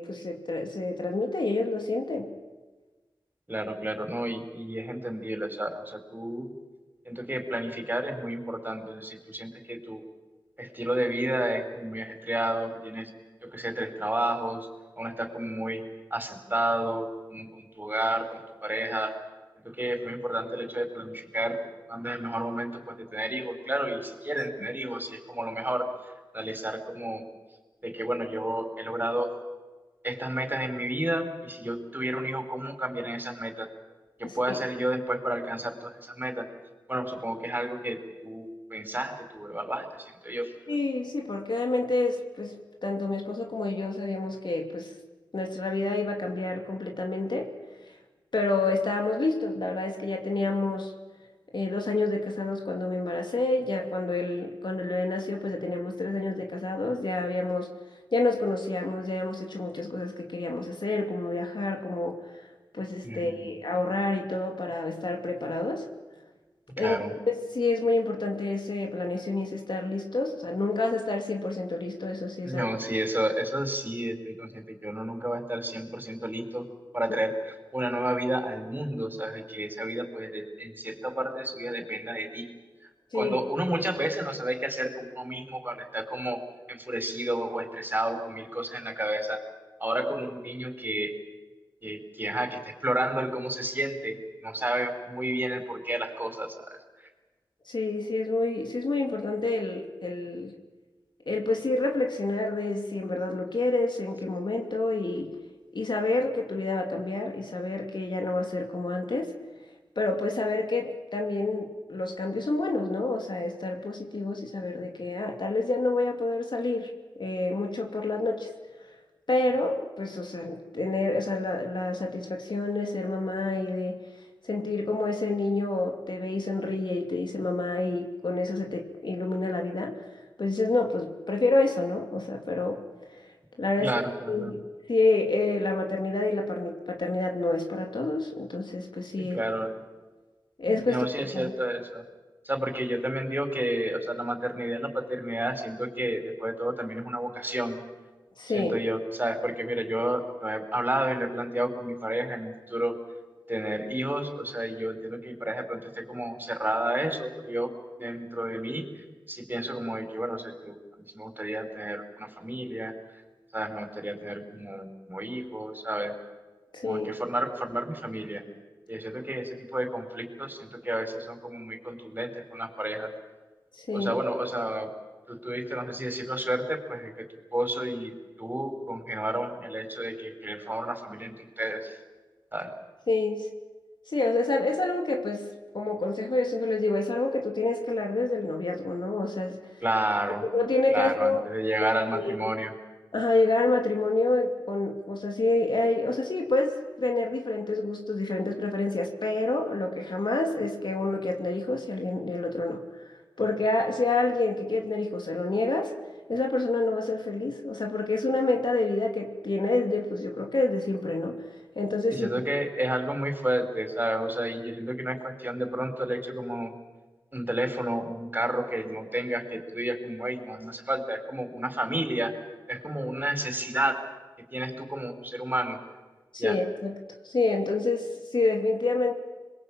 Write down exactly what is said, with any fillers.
pues se, tra- se transmite y ellos lo sienten. Claro, claro, no, y, y es entendible, ¿sabes? O sea, tú, siento que planificar es muy importante, es decir, tú sientes que tu estilo de vida es como muy ajetreado, que tienes, yo que sé, tres trabajos, aún estás como muy asentado, como con tu hogar, con tu pareja. Siento que es muy importante el hecho de planificar cuándo es el mejor momento, pues, de tener hijos, claro, y si quieren tener hijos, si es como lo mejor, realizar como de que, bueno, yo he logrado estas metas en mi vida y si yo tuviera un hijo, ¿cómo cambiarían esas metas? ¿Qué puedo Sí, hacer yo después para alcanzar todas esas metas? Bueno, supongo que es algo que tú pensaste, tú evaluaste, siento yo. sí, sí, porque obviamente es, pues, tanto mi esposo como yo sabíamos que pues nuestra vida iba a cambiar completamente, pero estábamos listos. La verdad es que ya teníamos eh, dos años de casados cuando me embaracé, ya cuando él, cuando el bebé nació, pues ya teníamos tres años de casados, ya habíamos, ya nos conocíamos, ya habíamos hecho muchas cosas que queríamos hacer, como viajar, como pues Mm, este, ahorrar y todo para estar preparados. claro, Entonces, sí es muy importante ese planeación y ese estar listos. O sea, nunca vas a estar cien por ciento listo, eso sí es algo. no, sí, eso, eso sí, estoy consciente que uno nunca va a estar cien por ciento listo para traer una nueva vida al mundo, ¿sabes? Y que esa vida, pues, de- en cierta parte de su vida dependa de ti. Sí, Cuando uno muchas veces no sabe qué hacer con uno mismo, cuando está como enfurecido o estresado con mil cosas en la cabeza, ahora con un niño que que, que, ajá, que está explorando el cómo se siente, no sabe muy bien el porqué de las cosas, ¿sabes? sí, sí es muy, sí es muy importante el, el, el pues sí reflexionar de si en verdad lo quieres, en qué momento y, y saber que tu vida va a cambiar y saber que ya no va a ser como antes, pero pues saber que también los cambios son buenos, ¿no? O sea, estar positivos y saber de que, ah, tal vez ya no voy a poder salir eh, mucho por las noches. Pero, pues, o sea, tener, o sea, la, la satisfacción de ser mamá y de sentir como ese niño te ve y sonríe y te dice mamá y con eso se te ilumina la vida, pues dices, no, pues prefiero eso, ¿no? O sea, pero la verdad es que Claro, claro, sí, sí, eh, la maternidad y la par- paternidad no es para todos, entonces, pues sí, claro. es No, cuestión sí es de... cierto eso. O sea, porque yo también digo que, o sea, la maternidad y la paternidad siento que después de todo también es una vocación, siento Sí, yo, ¿sabes? Porque mira, yo lo he hablado y lo he planteado con mi pareja en un futuro tener hijos, o sea, y yo entiendo que mi pareja de pronto esté como cerrada a eso, pero yo dentro de mí sí pienso como de que, bueno, o sea, yo, a mí sí me gustaría tener una familia, ¿sabes? Me gustaría tener como, como hijos, ¿sabes? Como que sí, formar, formar mi familia. Y siento que ese tipo de conflictos, siento que a veces son como muy contundentes con las parejas. O sea, sí, bueno, o sea, tú tuviste, no sé si decirlo, suerte, pues de que tu esposo y tú congeniaron el hecho de que querer formar una familia entre ustedes, ¿sabes? sí, sí, sí, o sea, es, al- es algo que, pues, como consejo yo siempre les digo, es algo que tú tienes que hablar desde el noviazgo, ¿no? O sea, es- Claro, no tiene claro, antes caso de llegar al matrimonio. ajá, llegar al matrimonio con, o sea, sí hay, o sea, sí, puedes tener diferentes gustos, diferentes preferencias, pero lo que jamás es que uno quiera tener hijos y alguien y el otro no. Porque a- si a alguien que quiere tener hijos se lo niegas, esa persona no va a ser feliz, o sea, porque es una meta de vida que tiene desde, pues yo creo que desde siempre, ¿no? Entonces, Y si siento tú, que es algo muy fuerte, ¿sabes? O sea, y yo siento que no es cuestión de pronto el hecho como un teléfono, un carro que no tengas, que tú digas como, hey, no, no hace falta, es como una familia, es como una necesidad que tienes tú como ser humano, sí, ya. exacto, sí, entonces, sí, definitivamente.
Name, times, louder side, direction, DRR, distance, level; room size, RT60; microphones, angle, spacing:
voice 1, 0.0-2.3 34.2-34.6 40.7-42.6 42.8-44.9 45.3-47.5 48.3-50.9 51.5-57.7 58.1-62.4 62.7-65.9 66.8-67.0 67.3-72.7 83.1-83.4 97.7-100.6 101.3-105.3 105.7-109.4 110.0-116.9 117.2-118.5 119.3-124.0 124.4-130.0 130.4-132.8 133.6-133.9 134.3-134.6 134.9-139.4 140.6-141.1 141.3-141.5 148.4-148.8 166.7-167.1 173.8-174.1 183.1-183.5 184.1-185.5 185.7-189.6 190.5-191.5 192.1-192.3 193.1-203.1 203.4-205.9 206.3-211.5 211.8-212.3 226.3-227.0 227.2-229.1, left 2 dB, 65° left, 3 dB, 2.9 m, -28 dB
voice 2, 3.5-6.5 7.0-10.0 10.6-13.1 13.4-14.7 15.0-19.2 19.6-27.3 27.8-29.3 30.0-33.7 34.2-36.5 36.9-40.5 63.0-63.5 66.8-67.1 72.4-76.7 76.9-82.5 83.1-86.4 86.7-89.4 89.8-91.1 91.8-97.1 133.8-134.6 139.2-139.7 140.9-142.0 142.4-147.8 148.5-153.0 153.5-157.7 158.0-162.9 163.5-166.2 166.8-168.4 168.9-173.1 173.9-174.9 175.3-177.2 177.5-182.0 182.5-182.7 189.8-190.4 190.9-192.7 212.1-216.7 217.3-222.3 222.7-224.1 224.5-225.8 226.4-226.6, right 1 dB, 20° right, 6 dB, 5.1 m, -31 dB
26.0 x 22.0 x 8.9 m, 1.2 s
cardioid pair, 40°, 8 cm